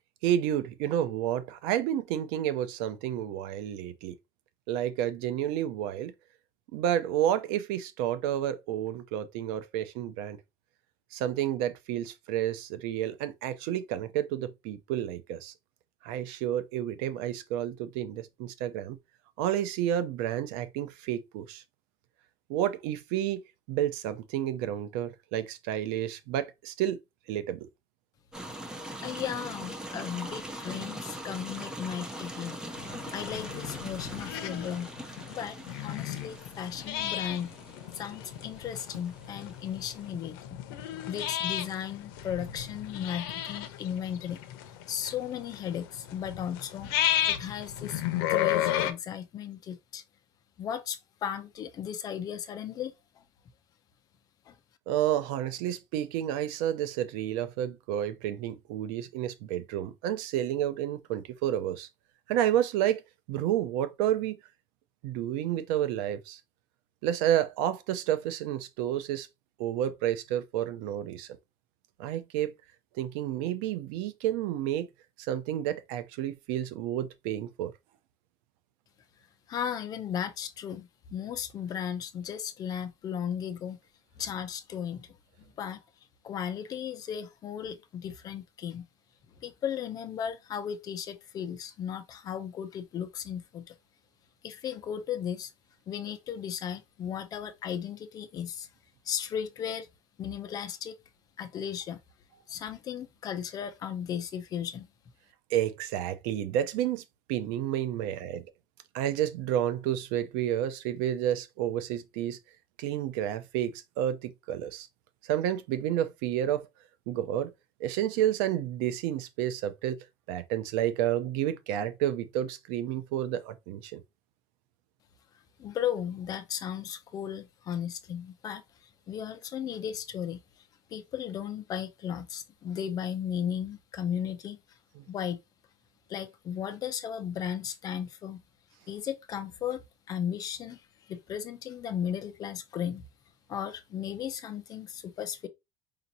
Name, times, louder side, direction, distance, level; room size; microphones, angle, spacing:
voice 1, 0.2-4.1 4.7-6.1 6.7-10.4 11.1-15.5 16.0-19.0 19.4-21.6 22.5-23.4 23.7-27.0 27.3-27.7 54.9-61.9 62.3-63.0 63.3-64.4 65.0-66.4 67.0-69.3 69.6-71.3 72.0-72.5 73.0-74.9 75.2-77.7 105.5-107.0 107.3-108.4 108.9-112.4 112.8-114.9 115.2-116.7 117.1-117.5 117.8-120.0 120.3-124.0 135.0-135.1, right 11 dB, 70° right, 0.6 m, -30 dB
sound 1, 28.3-40.1, right 1 dB, 5° right, 0.7 m, -42 dB
voice 2, 29.0-32.6 33.1-34.9 35.3-37.5 38.0-40.4 41.1-44.4 44.9-46.9 47.3-48.0 48.3-50.0 50.6-52.9 54.5-54.6 79.5-83.8 84.2-85.1 85.6-85.8 86.2-88.8 89.4-93.7 94.4-95.5 95.9-98.7 99.1-99.9 100.2-100.9 101.4-102.0 102.5-104.9 125.6-128.6 129.1-130.4 130.9-134.6 135.1-135.4 136.1-138.4 138.9-139.8 140.1-140.8 141.1-143.0 143.5-145.5, left 9 dB, 30° left, 0.6 m, -35 dB
sound 2, 32.8-48.9, left 12 dB, 85° left, 0.7 m, -33 dB
5.0 x 2.9 x 2.7 m
cardioid pair, 155°, 12 cm